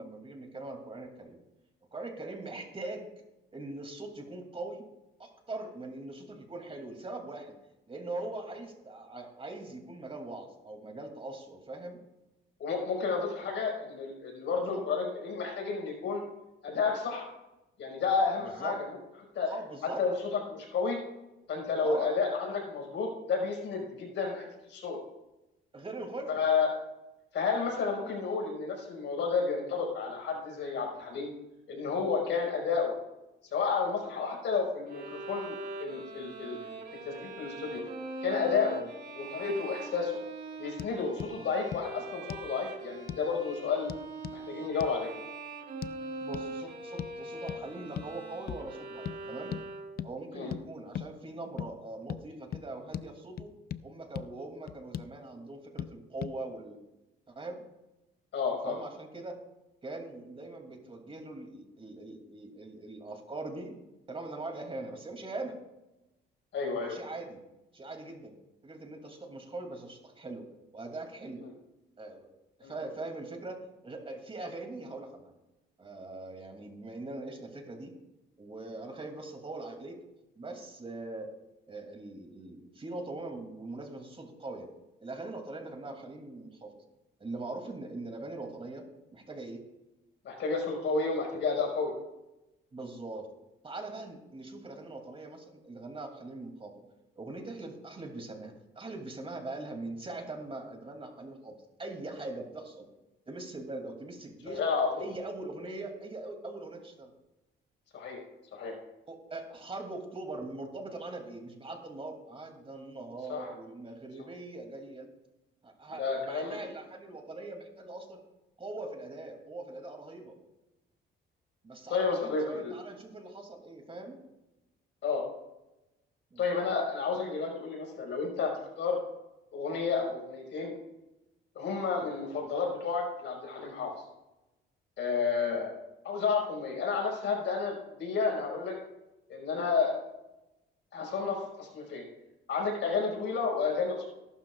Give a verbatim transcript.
لما بنيجي بنتكلم عن القرآن الكريم، القرآن الكريم محتاج إن الصوت يكون قوي أكتر من إن صوتك يكون حلو لسبب واحد، لأن هو عايز عايز يكون مجال وعظ أو مجال تأثر، فاهم؟ وممكن أضيف حاجة اللي برضه القرآن الكريم محتاج إن يكون أدائك صح، يعني ده أهم حاجة. حتى حتى لو صوتك مش قوي فأنت لو الأداء عندك مظبوط ده بيسند جدا حتة الصوت. غير الغنى. فهل مثلا ممكن نقول ان نفس الموضوع ده بينطبق على حد زي عبد الحليم، ان هو كان اداؤه سواء على المسرح او حتى لو في الميكروفون في التسجيل في الاستوديو كان اداؤه وطريقته واحساسه بيسنده صوته ضعيف واحد اصلا صوته ضعيف؟ يعني ده برضه سؤال محتاجين نجاوب عليه. بص، صوت صوت صوت عبد الحليم لا هو قوي ولا صوت ضعيف، تمام؟ هو ممكن يكون عشان في نبره لطيفه كده او هاديه في صوته. هم كانوا هم كانوا زمان عندهم فكره القوه وال فاهم؟ اه فاهم. عشان كده كان دايما بيتوجه له ال ال ال ال الافكار دي كنوع من انواع الاهانه، بس هي مش اهانه. ايوه شيء عادي، شيء عادي جدا. فكره ان انت صوتك مش قوي بس صوتك حلو وادائك حلو. آه فاهم الفكره؟ في اغاني هقول لك عنها آه يعني بما اننا ناقشنا الفكره دي وانا خايف بس اطول عليك، بس آه آه في نقطه مهمه بمناسبه الصوت القوي. الاغاني الوطنيه اللي غناها عبد الحليم حافظ، اللي معروف ان ان الاغاني الوطنيه محتاجه ايه؟ محتاجه صوت قوي ومحتاجه اداء قوي. بالظبط. تعالى بقى نشوف الاغاني الوطنيه مثلا اللي غناها عبد الحليم حافظ. اغنيه احلف احلف بسماها، احلف بسماها بقى لها من ساعه ما اتغنى عبد الحليم حافظ. اي حاجه بتحصل تمس البلد او تمس الجيش هي اول اغنيه هي اول اغنيه تشتغل. صحيح صحيح. حرب اكتوبر مرتبطه معانا بايه؟ مش بعد النهار، عدى النهار والمغربيه جايه. مع انها الاغاني الوطنيه محتاجه اصلا قوه في الاداء، قوه في الاداء رهيبه. بس طيب تعالى نشوف اللي حصل ايه، فاهم؟ اه طيب انا انا عاوزك دلوقتي تقول لي مثلا لو انت هتختار اغنيه او اغنيتين هما من المفضلات بتوعك لعبد الحليم حافظ، آه عاوز اعرف هم ايه. انا على نفسي هبدا انا بيا، انا هقول لك ان انا هصنف تصنيفين، عندك اغاني طويله واغاني قصيره.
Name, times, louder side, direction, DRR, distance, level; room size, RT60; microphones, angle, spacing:
voice 1, 0.0-1.4 1.9-3.0 3.5-4.8 5.2-7.5 7.9-12.0 14.7-14.9 18.4-18.8 19.4-20.0 21.8-22.1 25.7-26.3 36.6-36.7 38.7-38.9 41.2-41.4 46.2-49.5 50.0-53.5 53.8-56.8 57.3-57.6 58.6-59.4 59.8-63.8 64.1-65.6 66.8-67.4 67.7-68.3 68.6-70.5 70.7-71.4 72.0-75.3 75.8-77.9 78.4-80.0 80.4-81.3 81.7-84.7 85.0-86.7 87.2-88.8 89.1-89.6 92.7-93.3 93.6-96.7 97.2-102.9 103.3-104.6 105.0-107.1 109.1-115.1 115.6-118.2 118.6-120.3 121.6-124.2 126.3-126.4 135.4-135.7, right 2 dB, 30° right, 3 dB, 2.7 m, -41 dB
voice 2, 12.6-16.2 16.6-17.3 17.8-18.9 19.3-19.5 20.0-21.0 21.5-25.0 26.3-26.7 27.3-31.3 31.7-32.9 33.5-36.6 37.0-37.8 38.2-38.8 39.1-40.2 40.6-43.9 44.3-45.1 50.3-50.5 58.3-58.8 66.5-67.0 71.4-71.5 72.6-72.7 90.2-91.9 104.5-105.1 107.9-108.2 108.5-108.8 113.3-113.5 116.0-116.6 121.9-122.7 125.0-125.2 126.4-129.0 129.5-130.7 131.5-133.9 135.0-135.7 136.0-138.7 139.3-139.9 140.9-142.1 142.5-144.1, left 5 dB, 70° left, 0 dB, 5.0 m, -31 dB
Bowed string instrument, 34.9-50.2, right 2 dB, 55° right, 2.9 m, -42 dB
sound 1, 40.8-40.9 41.2-41.3 41.7-41.8 42.3-42.5 43.1-43.3 43.9-44.4 44.8-45.0 45.8-46.0 46.3-46.5 47.0-47.2 47.5-47.6 48.0-48.1 48.5-48.7 49.1-49.2 49.5-49.6 50.0-50.1 50.5-50.6 50.9-51.1 51.6-51.7 52.1-52.2 52.5-52.7 52.9-53.1 53.4-53.8 54.2-54.3 54.7-55.1 55.8-55.9 56.2-56.3, left 9 dB, 50° left, 0.5 m, -38 dB
18.0 x 12.0 x 2.4 m, 0.95 s
cardioid pair, 90°, 20 cm